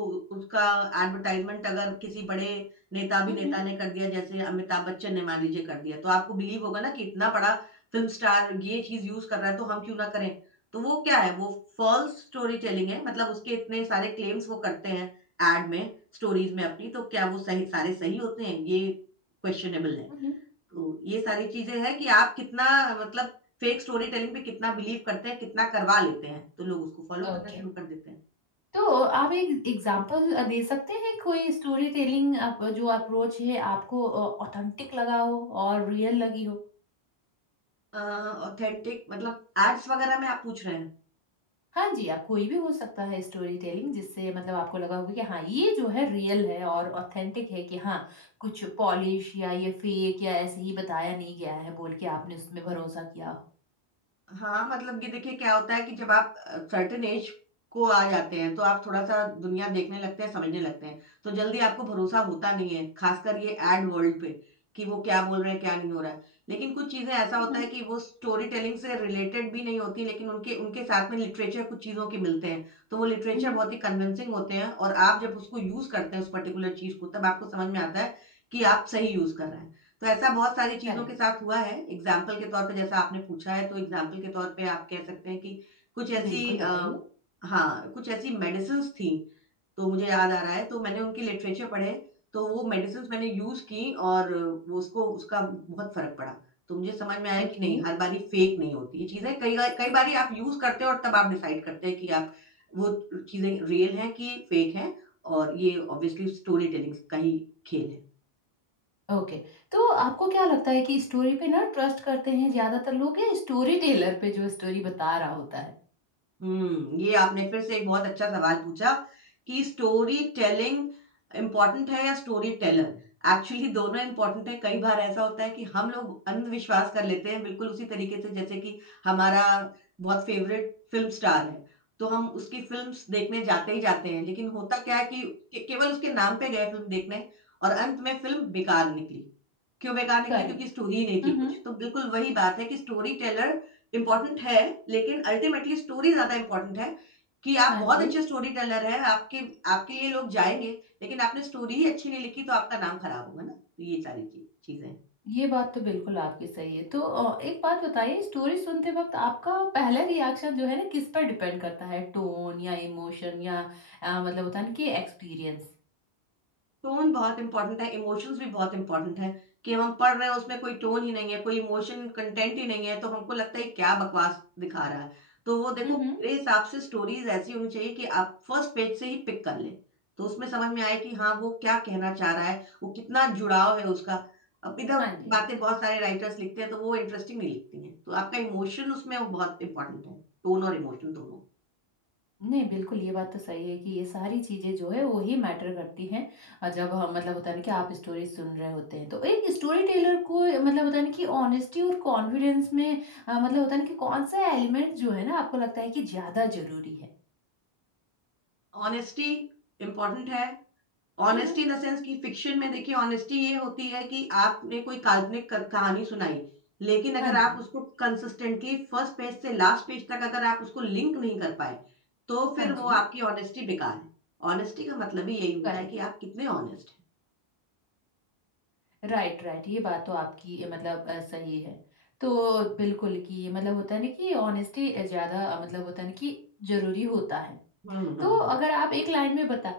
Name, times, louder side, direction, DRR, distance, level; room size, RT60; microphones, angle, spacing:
voice 1, 0.0-2.6 2.9-7.7 7.9-10.3 10.7-15.1 15.4-15.9 16.2-18.9 19.4-20.1 20.7-23.3 23.6-28.2 37.9-40.9 54.3-57.3 57.7-60.9 61.2-64.3 64.7-66.2 66.5-72.6 72.9-78.1 78.5-79.7 80.0-85.6 86.0-86.9 87.4-89.2 89.8-92.0 92.3-96.4 96.7-102.3 102.7-104.9 105.2-107.4 107.6-108.0 116.4-119.0 119.5-120.9 121.3-122.9 123.2-129.7 130.0-130.7 130.9-131.6 132.0-137.2 137.6-139.2 139.8-141.3 141.7-143.6 143.9-146.9 147.4-150.8 151.0-153.5 153.8-154.4 154.7-155.0 166.8-169.3 169.6-175.1 175.5-179.8 180.2-184.2 184.6-190.2 190.4-191.4 208.7-209.4 209.8-210.5 211.2-216.4 216.8-221.8 222.3-224.0 224.4-226.8 237.8-238.4, equal, 15° right, -3 dB, 0.4 m, -28 dB
voice 2, 3.3-3.6 20.2-20.3 27.2-27.6 28.7-36.6 41.7-53.4 67.5-67.7 73.3-73.6 80.9-81.1 86.2-87.0 97.4-97.8 109.1-109.4 109.7-115.7 140.3-140.5 141.2-141.5 147.7-148.1 155.3-165.6 175.8-176.2 185.0-185.3 192.4-207.1 211.3-211.5 217.2-217.4 222.6-223.0 225.6-225.9 229.0-231.8 232.2-236.3 236.6-237.6 238.2-239.7, left 3 dB, 20° left, -1 dB, 1.1 m, -28 dB
5.4 x 2.5 x 2.9 m, 0.38 s
omnidirectional pair, 1.1 m